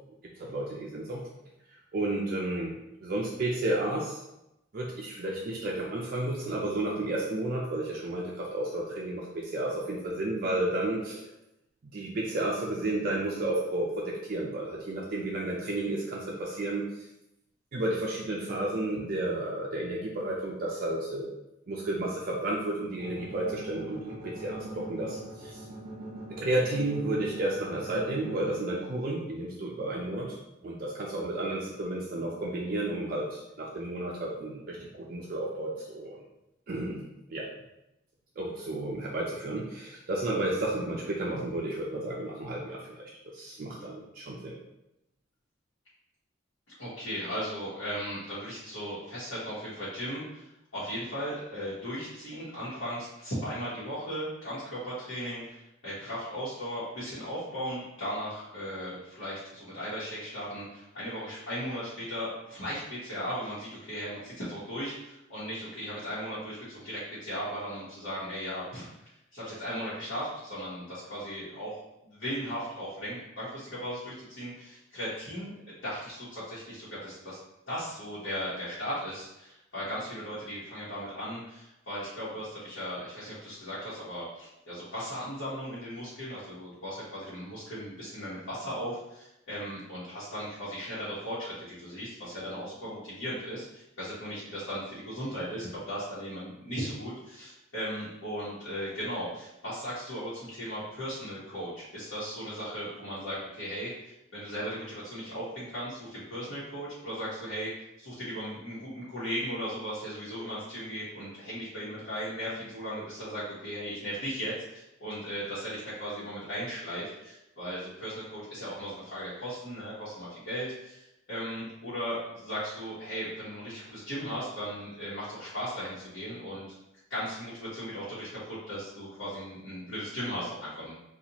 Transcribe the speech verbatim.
Gibt's auch Leute, die sind so. Und, ähm, sonst BCAAs würde ich vielleicht nicht direkt am Anfang nutzen, aber so nach dem ersten Monat, weil ich ja schon meinte, Kraftausdauertraining macht BCAAs auf jeden Fall Sinn, weil dann die BCAAs so gesehen deinen Muskelaufbau protektieren, weil halt je nachdem, wie lang dein Training ist, kann's halt passieren über die verschiedenen Phasen der der Energiebereitung, dass halt, äh, Muskelmasse verbrannt wird, um die Energie bereitzustellen und und BCAAs blocken das. Kreatin würde ich erst nach 'ner Zeit nehmen, weil das sind dann Kuren, die nimmst du über einen Monat und das kannst du auch mit anderen Supplements dann auch kombinieren, um halt nach dem Monat halt 'n richtig guten Muskelaufbau zu ja, auch zu herbeizuführen. Das sind aber jetzt Sachen, die man später machen würde. Ich würde mal sagen, nach 'nem halben Jahr vielleicht. Das macht dann schon Sinn. Okay, also, ähm, dann würde ich jetzt so festhalten, auf jeden Fall Gym, auf jeden Fall, äh, durchziehen. Anfangs zweimal die Woche, Ganzkörpertraining, äh, Kraft, Ausdauer, bisschen aufbauen, danach äh, vielleicht so mit Eiweißshake starten. Eine Woche, sp- einen Monat später vielleicht B C A A, wenn man sieht, okay, hey, man zieht es jetzt auch durch und nicht, okay, ich habe jetzt einen Monat durchgezogen, direkt B C A A, aber dann zu sagen, ey, ja, pff, ich habe es jetzt einen Monat gestartet, sondern das quasi auch willenhaft auf läng langfristiger Basis durchzuziehen. Kreatin äh, dachte ich so tatsächlich sogar, dass, dass das so der, der Start ist, weil ganz viele Leute, die fangen ja damit an, weil ich glaube, du hast dadurch ja, ich weiß nicht, ob du es gesagt hast, aber ja, so Wasseransammlung in den Muskeln, also du baust ja quasi den Muskeln ein bisschen mehr mit Wasser auf ähm, und hast dann quasi schnellere Fortschritte, die du siehst, was ja dann auch super motivierend ist. Ich weiß jetzt nur nicht, wie das dann für die Gesundheit ist. Ich glaube, da ist dann jemand nicht so gut. Ähm, und äh, genau, was sagst du aber zum Thema Personal Coach? Ist das so eine Sache, wo man sagt, okay, hey, wenn du selber die Motivation nicht aufbringen kannst, such den Personal Coach oder sagst du, hey, such dir lieber einen guten Kollegen oder sowas, der sowieso immer ins Gym geht und häng dich bei ihm mit rein, nerv ihn so lange, bis er sagt, okay, hey, ich nerv dich jetzt und äh, dass er dich da quasi immer mit reinschleift, weil so Personal Coach ist ja auch immer so eine Frage der Kosten, ne? Kostet immer viel Geld. Ähm, oder sagst du, hey, wenn du ein richtig gutes Gym hast, dann äh, macht es auch Spaß, dahin zu gehen und ganz viel Motivation geht auch dadurch kaputt, dass du quasi ein, ein blödes Gym hast, auch einfach nur.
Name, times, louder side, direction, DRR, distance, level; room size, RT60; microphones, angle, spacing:
voice 1, 0.5-1.2 1.9-2.8 3.0-4.2 4.7-11.2 11.9-16.9 17.7-21.3 21.7-25.6 26.4-30.3 30.6-36.1 36.7-37.4 38.4-43.0 43.3-44.5, right 1 dB, 45° right, -4 dB, 0.4 m, -32 dB
sound 1, 23.0-28.5, right 1 dB, 30° right, 0.9 m, -42 dB
voice 2, 46.8-68.9 69.3-71.7 72.0-75.5 75.8-77.4 77.7-107.7 108.0-126.6 127.1-130.9, equal, 70° left, -12 dB, 1.2 m, -37 dB
4.1 x 2.5 x 2.9 m, 0.90 s
head